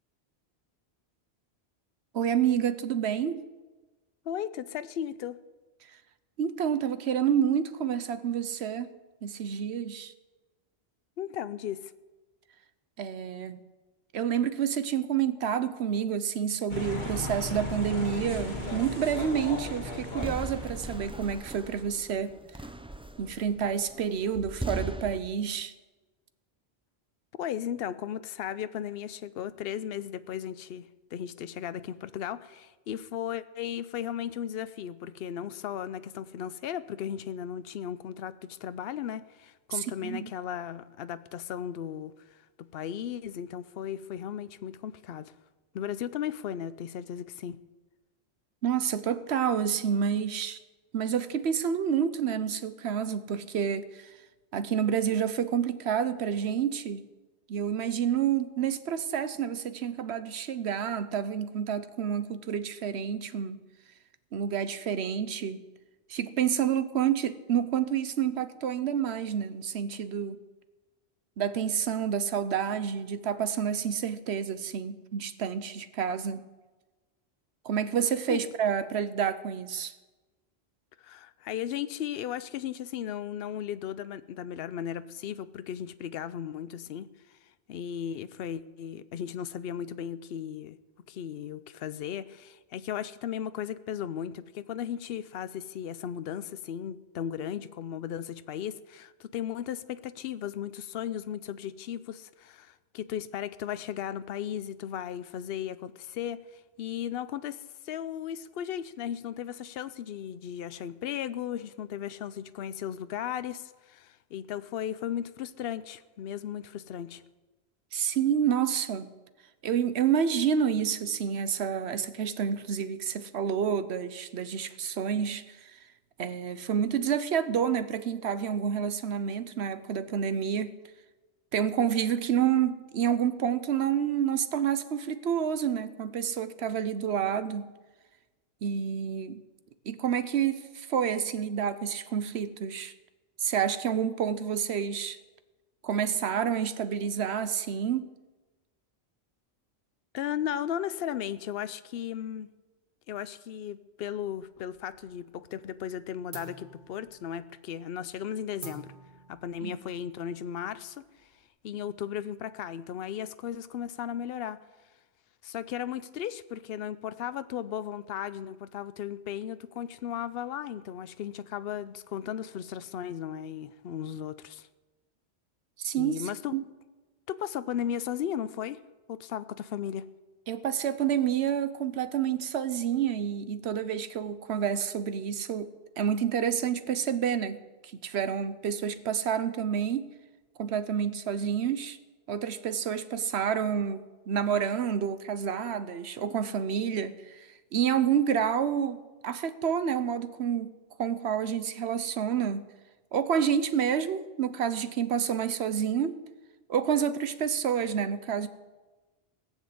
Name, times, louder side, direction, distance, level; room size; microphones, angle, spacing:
voice 1, 2.1-3.4 6.4-8.9 9.2-10.1 13.0-13.6 14.1-22.4 23.2-25.7 39.7-40.3 48.6-50.6 50.9-54.1 54.5-57.0 57.5-63.6 64.3-65.6 66.1-70.4 71.4-76.5 77.6-79.9 117.9-119.1 119.6-125.8 126.2-130.8 131.5-137.7 138.6-139.4 139.8-142.9 143.4-145.2 145.8-148.1 159.6-159.8 175.8-176.2 176.5-176.6 180.5-187.6 188.0-190.1 190.6-192.0 192.3-200.7 201.0-202.7 203.1-206.2 206.7-208.5, right 8 dB, 85° right, 1.1 m, -29 dB
voice 2, 4.3-5.4 11.2-11.9 27.4-42.1 42.6-45.3 45.7-47.6 78.3-78.4 81.0-87.1 87.7-90.8 91.1-106.4 106.8-117.2 150.1-152.5 153.1-158.9 159.3-161.0 161.6-164.6 165.4-174.7 176.0-176.5 177.3-178.8 179.1-180.1, left 10 dB, 70° left, 0.8 m, -36 dB
sound 1, 16.7-21.3, left 1 dB, 45° left, 2.3 m, -36 dB
sound 2, 20.2-25.2, right 2 dB, 10° right, 0.4 m, -39 dB
sound 3, 154.4-155.2 155.5-156.0 156.3-161.5, right 4 dB, 55° right, 1.7 m, -50 dB
17.5 x 7.3 x 7.8 m
omnidirectional pair, 1.1 m